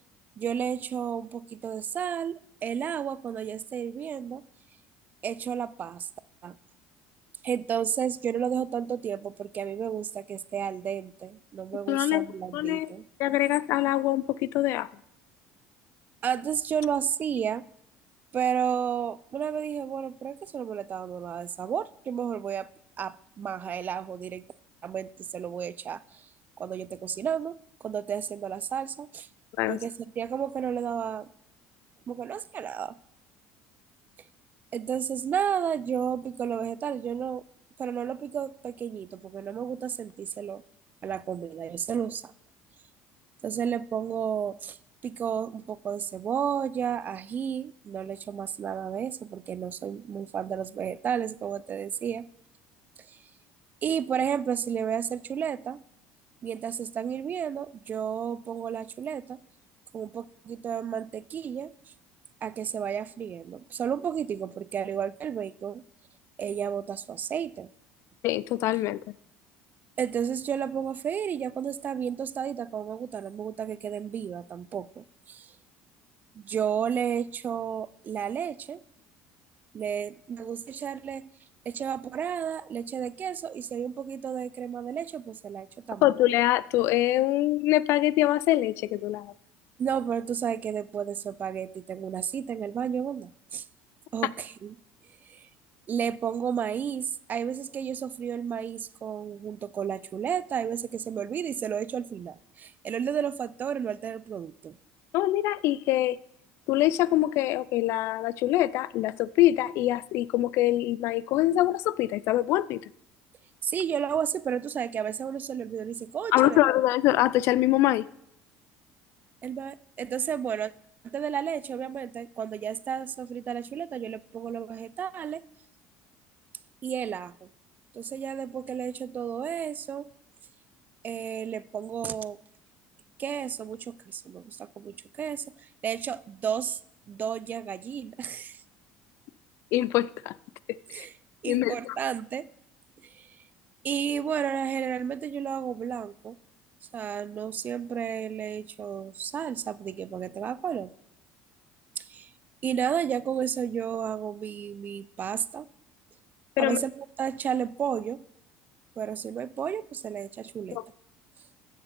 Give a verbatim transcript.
Yo le echo un poquito de sal, el agua cuando ya esté hirviendo, echo la pasta. Entonces yo no lo dejo tanto tiempo porque a mí me gusta que esté al dente, no me Tú no gusta le, no blandito. le agregas al agua un poquito de ajo. Antes yo lo hacía, pero una vez dije, bueno, pero es que eso no me le está dando nada de sabor. Yo mejor voy a, a majar el ajo directamente, se lo voy a echar cuando yo esté cocinando, cuando esté haciendo la salsa, Claro, porque sentía como que no le daba, como que no hacía nada. Entonces, nada, yo pico los vegetales, yo no, pero no lo pico pequeñito, porque no me gusta sentírselo a la comida, yo se lo uso. Entonces le pongo, pico un poco de cebolla, ají, no le echo más nada de eso porque no soy muy fan de los vegetales, como te decía. Y por ejemplo, si le voy a hacer chuleta, mientras se están hirviendo, yo pongo la chuleta con un poquito de mantequilla a que se vaya friendo. Solo un poquitico, porque al igual que el bacon, ella bota su aceite. sí, totalmente. Entonces yo la pongo a freír y ya cuando está bien tostadita, como me gusta, no me gusta que queden viva tampoco. Yo le echo la leche, le, me gusta echarle leche evaporada, leche de queso y si hay un poquito de crema de leche, pues se la echo O también. tú le das, tú, es un espagueti a base de leche que tú le das. No, pero tú sabes que después de su espagueti tengo una cita en el baño, ¿verdad? Ok. Le pongo maíz. Hay veces que yo sofrío el maíz con, junto con la chuleta, hay veces que se me olvida y se lo echo al final. El orden de los factores no altera el producto. No, mira, y que tú le echas como que, ok, la, la chuleta, la sopita, y así como que el maíz coge ese sabor a sopita y sabe buenita. Sí, yo lo hago así, pero tú sabes que a veces a uno se le olvida y dice, Ahora se cónchale, va a hasta echar el mismo maíz. el ma-". Entonces, bueno, antes de la leche, obviamente, cuando ya está sofrita la chuleta, yo le pongo los vegetales y el ajo. Entonces ya después que le echo todo eso, eh, le pongo queso, mucho queso, me gusta con mucho queso. Le echo dos doya gallinas, Importante. importante. Y bueno, generalmente yo lo hago blanco. O sea, no siempre le echo salsa porque para que tenga color. Y nada, ya con eso yo hago mi, mi pasta. A Pero veces me gusta echarle pollo, pero si no hay pollo, pues se le echa chuleta.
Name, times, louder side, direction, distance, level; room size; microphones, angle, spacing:
voice 1, 0.4-4.4 5.2-6.1 6.4-6.5 7.4-13.1 16.2-17.6 18.3-22.7 23.0-24.4 24.8-26.3 26.6-29.3 29.7-31.3 32.1-33.0 34.7-37.4 37.8-40.6 41.0-42.3 43.4-44.8 45.0-52.3 53.1-53.2 53.8-55.8 56.4-59.4 59.9-61.7 62.4-65.8 66.4-67.7 70.0-75.5 76.4-78.8 79.7-81.3 81.7-86.1 89.8-93.6 94.1-94.8 95.3-95.5 95.9-104.8 113.6-116.6 119.4-120.7 121.0-125.4 126.8-127.5 127.9-130.1 131.0-132.4 133.2-136.8 137.1-138.6 140.9-141.1 141.4-142.5 143.0-143.4 143.8-146.4 146.9-150.9 152.0-152.3 152.6-155.7 156.6-158.2 159.0-160.8, right 8 dB, 40° right, 0.4 m, -32 dB
voice 2, 11.9-12.3 12.5-12.9 13.2-14.9 29.6-29.8 68.2-69.0 86.0-89.3 105.1-106.2 106.7-112.8 116.3-118.0 139.7-140.3 140.9-141.1 141.4-142.0 156.6-156.8, left 15 dB, 65° left, 0.4 m, -24 dB
14.5 x 6.7 x 4.4 m
supercardioid pair, 100°, 5 cm